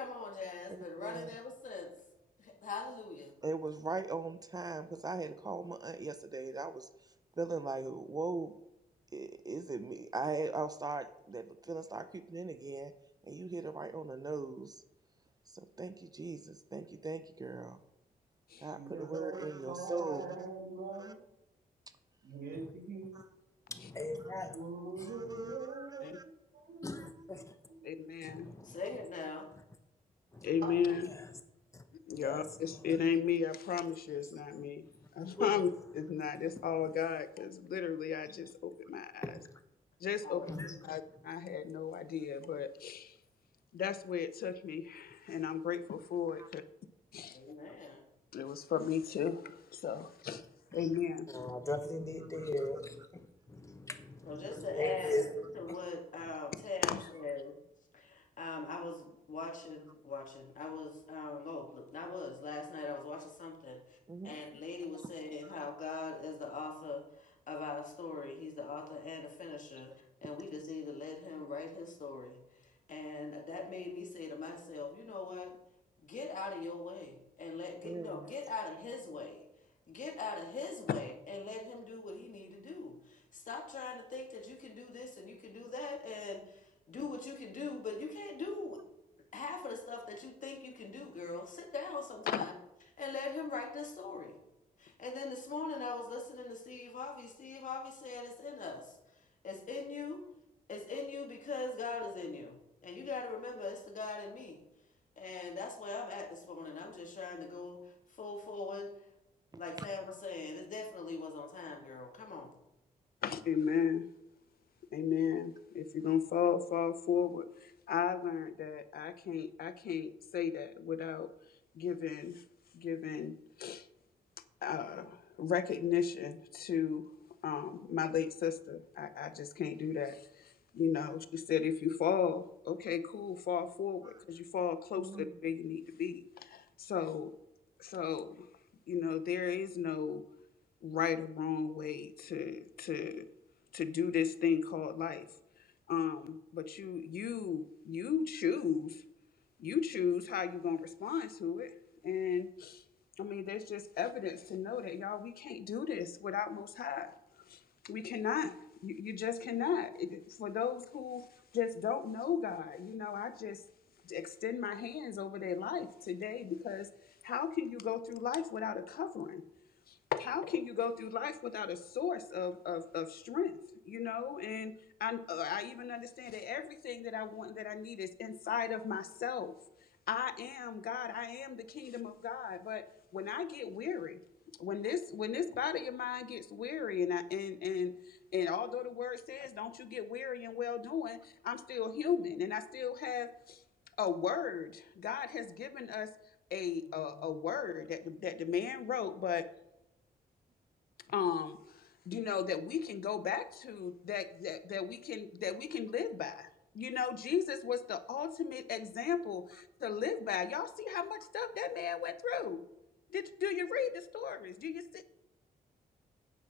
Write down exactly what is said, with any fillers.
Come on, Jazz. Been running ever since. Hallelujah. It was right on time because I had called my aunt yesterday and I was feeling like, whoa, is it me? I had, I'll start, that feeling start creeping in again, and you hit it right on the nose. So thank you, Jesus. Thank you, thank you, girl. God put a word in your soul. Amen. Say it now. Amen. Y'all, it ain't me. I promise you it's not me. I promise it's not. It's all God, because literally I just opened my eyes. Just opened my eyes. I had no idea, but that's where it took me, and I'm grateful for it. Amen. It was for me too. So, amen. Oh, I definitely need to hear it. Well, just to add to what um, Tam said, um, I was watching, watching. I was, um, oh, I was last night. I was watching something, mm-hmm. and lady was saying how God is the author of our story. He's the author and the finisher, and we just need to let Him write His story. And that made me say to myself, you know what? Get out of your way and let get, no, get out of His way. Get out of His way and let Him do what He need to do. Stop trying to think that you can do this and you can do that and do what you can do, but you can't do half of the stuff that you think you can do, girl. Sit down sometime and let Him write this story. And then this morning I was listening to Steve Harvey. Steve Harvey said it's in us. It's in you. It's in you because God is in you. And you got to remember it's the God in me. And that's where I'm at this morning. I'm just trying to go full forward. Like Sam was saying, it definitely was on time, girl. Come on. Amen. Amen. If you're gonna fall, fall forward. I learned that I can't I can't say that without giving giving uh, recognition to um, my late sister. I, I just can't do that. You know, she said if you fall, okay, cool, fall forward, because you fall close to where you need to be. So so you know, there is no right or wrong way to to to do this thing called life. Um, but you you you choose you choose how you're gonna respond to it. And I mean, there's just evidence to know that, y'all, we can't do this without Most High. We cannot. You, you just cannot. It, for those who just don't know God, you know, I just extend my hands over their life today, because how can you go through life without a covering? How can you go through life without a source of, of, of strength, you know? And I, I even understand that everything that I want, that I need is inside of myself. I am God. I am the kingdom of God. But when I get weary, when this when this body of mine gets weary, and I, and and and although the word says, don't you get weary in well doing, I'm still human, and I still have a word. God has given us a a, a word that that the man wrote, but um, you know, that we can go back to, that that that we can that we can live by. You know, Jesus was the ultimate example to live by. Y'all see how much stuff that man went through. Did do you read the stories? Do you see?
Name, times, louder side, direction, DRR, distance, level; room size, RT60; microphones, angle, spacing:
voice 1, 0.0-1.9 2.4-3.4 28.6-29.5 40.2-40.7 47.3-48.0 54.3-55.3 55.5-57.6 57.9-63.8 64.2-69.9 70.2-72.4 72.9-75.6 76.1-79.4 79.9-86.6 86.9-88.8 89.3-92.5 93.0-94.3 94.8-98.9 99.4-100.3 100.7-104.6 105.2-107.8 108.2-108.9 109.6-112.5, left 4 dB, 55° left, 3 dB, 2.2 m, -42 dB
voice 2, 3.4-8.5 9.1-12.9 13.3-14.8 15.5-17.8 18.6-20.3 21.0-21.1 23.1-23.3 25.0-26.2 46.4-46.5 64.1-64.4 65.4-65.5 77.8-78.3 109.5-109.6 135.0-135.4, right 3 dB, 25° right, 11 dB, 0.6 m, -40 dB
voice 3, 18.7-21.2 22.2-23.2 24.5-27.2 27.7-27.8 30.6-30.8, right 4 dB, 75° right, 3 dB, 2.4 m, -43 dB
voice 4, 23.7-24.6 25.0-25.5 26.8-27.6 28.2-28.8 30.3-30.5 31.0-31.3 31.7-31.9 32.1-33.0 34.9-35.1 35.3-35.6 39.2-39.6 40.4-40.7 50.7-50.9 51.3-55.8 56.2-56.3, left 2 dB, 20° left, 8 dB, 1.2 m, -40 dB
voice 5, 27.8-28.5 30.4-31.1 32.1-34.9 35.1-39.2 40.0-40.4 40.9-43.2 43.7-46.6 47.1-47.4 48.3-50.4 50.7-51.3 56.8-57.1 80.9-81.0 92.3-92.5 113.2-114.1 114.9-121.3 121.7-122.4 122.7-123.9 124.6-127.0 127.4-137.3 137.8-138.5 138.9-140.2 140.8-143.3 143.7-145.3 145.9-149.0 149.6-151.7 152.0-152.8 153.2-157.1 157.5-158.5 158.8-161.3 161.5-163.6 164.0-166.9 167.2-169.4 169.9-173.6 173.8-174.7 175.0-179.5 180.1-182.8 183.1-184.2 184.6-193.6 194.0-196.1 196.5-199.4 201.1-206.5 206.7-212.6 213.1-215.0, left 8 dB, 75° left, 14 dB, 0.7 m, -36 dB
9.5 x 7.2 x 6.1 m, 0.88 s
cardioid pair, 110°, 16 cm